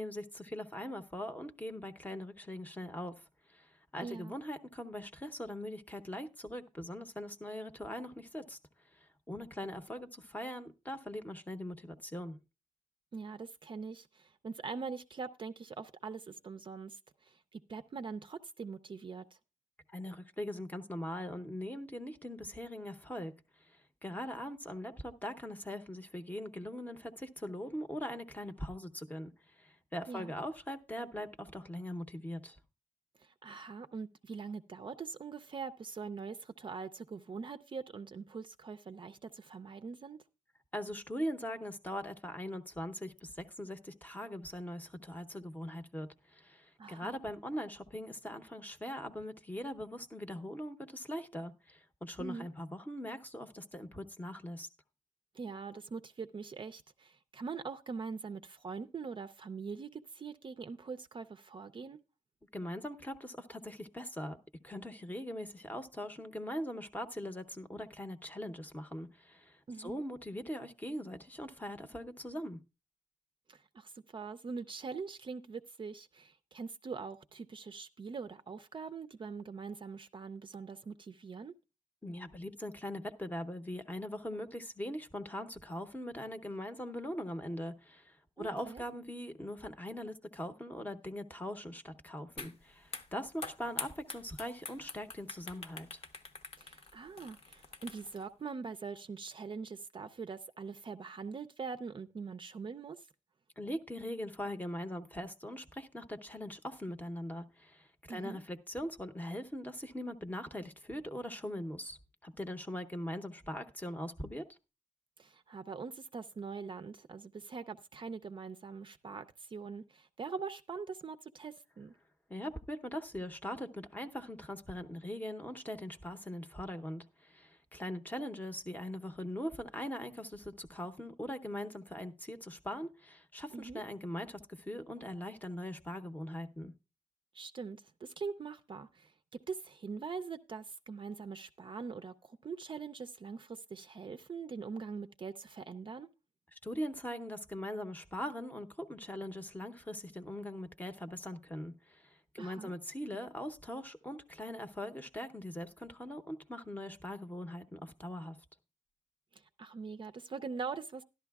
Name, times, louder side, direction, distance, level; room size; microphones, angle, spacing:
voice 1, 0.0-8.6 8.9-12.4 19.9-23.3 23.6-32.6 40.7-54.7 62.5-64.4 64.6-72.6 82.0-96.0 103.6-114.5 122.3-136.7 146.5-158.4, left 1 dB, 15° left, 0.7 m, -41 dB
voice 2, 4.0-4.3 13.1-19.4 30.1-30.3 33.2-40.2 46.8-47.2 52.2-52.5 55.3-62.0 69.7-70.0 73.5-81.5 88.4-88.8 96.6-103.1 108.1-108.4 115.2-121.9 133.5-133.8 137.3-139.1 139.5-146.1 152.4-152.7 159.3-161.0, right 5 dB, 40° right, 0.5 m, -43 dB
sound 1, 92.4-92.5 92.8-98.2, left 3 dB, 50° left, 0.8 m, -45 dB
13.0 x 11.5 x 2.3 m
wide cardioid pair, 140°, 13 cm